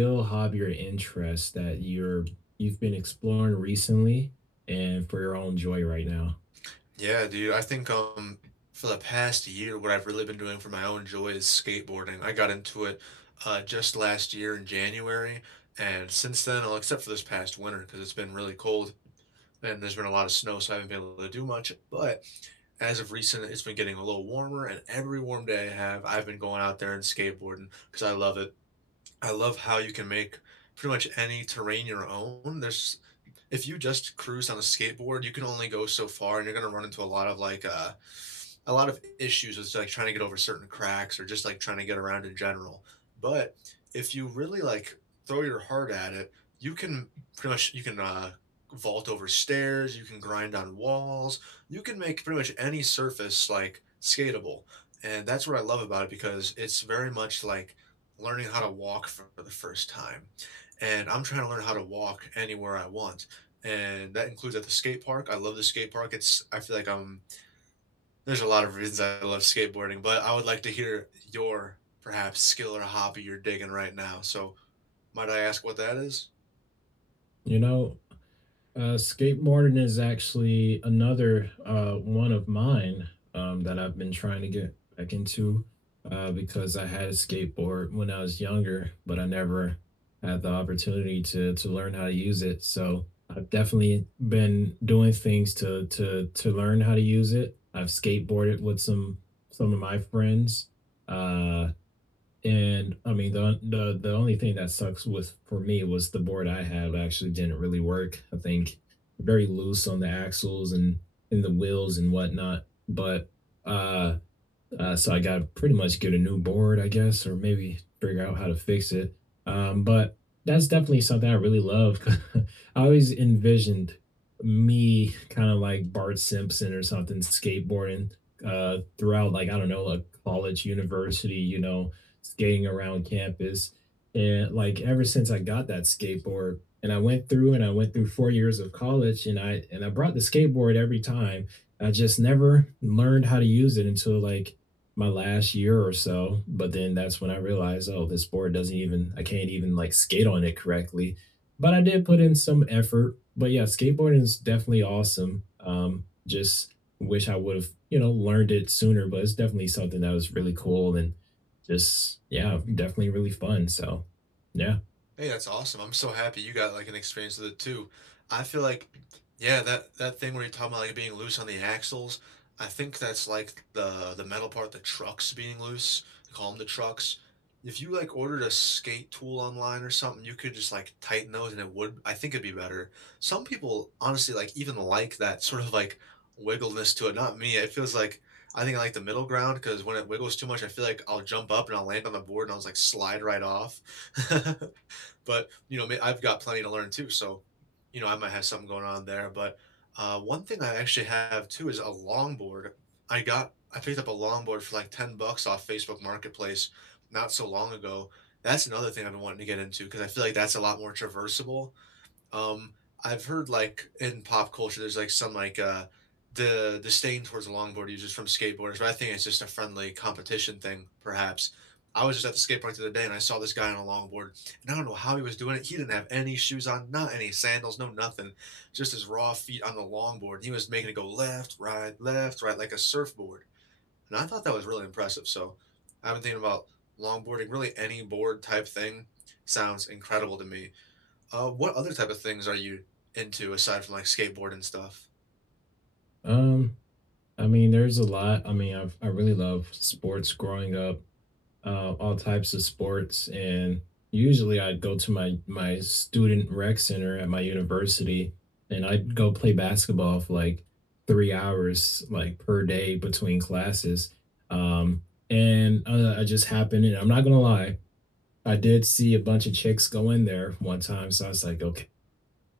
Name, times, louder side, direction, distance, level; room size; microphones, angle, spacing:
voice 1, 0.0-2.3 2.6-4.3 4.7-6.3 77.4-77.9 78.7-83.1 83.3-84.7 85.0-85.6 86.0-89.7 90.2-93.0 93.3-97.5 97.7-99.2 99.6-100.6 101.1-101.7 102.4-108.7 109.2-110.9 111.3-112.6 112.9-113.2 113.6-114.2 114.7-119.1 119.5-120.1 120.4-123.9 124.4-128.1 128.4-130.0 130.2-131.9 132.4-133.7 134.1-136.6 136.8-141.4 141.8-144.4 145.0-151.1 151.6-153.1 153.4-156.0 156.3-156.7 157.0-161.1 161.7-164.0 164.5-164.8 246.2-246.7 247.4-250.9 251.6-253.8 254.1-258.3 258.7-260.5 261.1-264.1 264.5-265.0 265.3-267.7 268.4-271.8, left 1 dB, 10° left, 1.4 m, -25 dB
voice 2, 6.6-8.3 8.7-18.9 19.6-22.5 22.8-28.5 29.2-33.0 33.5-42.9 43.2-43.5 43.9-44.9 45.3-46.2 46.6-47.1 47.3-48.3 48.7-53.7 54.0-57.6 58.2-67.5 68.3-71.0 71.3-71.7 72.0-74.5 75.1-76.3 165.2-169.0 169.4-173.4 173.7-177.2 177.6-195.4 195.7-197.4 197.9-199.5 199.9-202.7 203.1-203.4 203.7-212.1 212.3-212.7 213.0-215.8 216.3-233.4 234.1-235.5 236.0-236.6 237.0-239.0 239.5-240.8 241.3-242.8 243.1-245.0, right 4 dB, 55° right, 0.9 m, -31 dB
3.2 x 2.5 x 2.7 m
head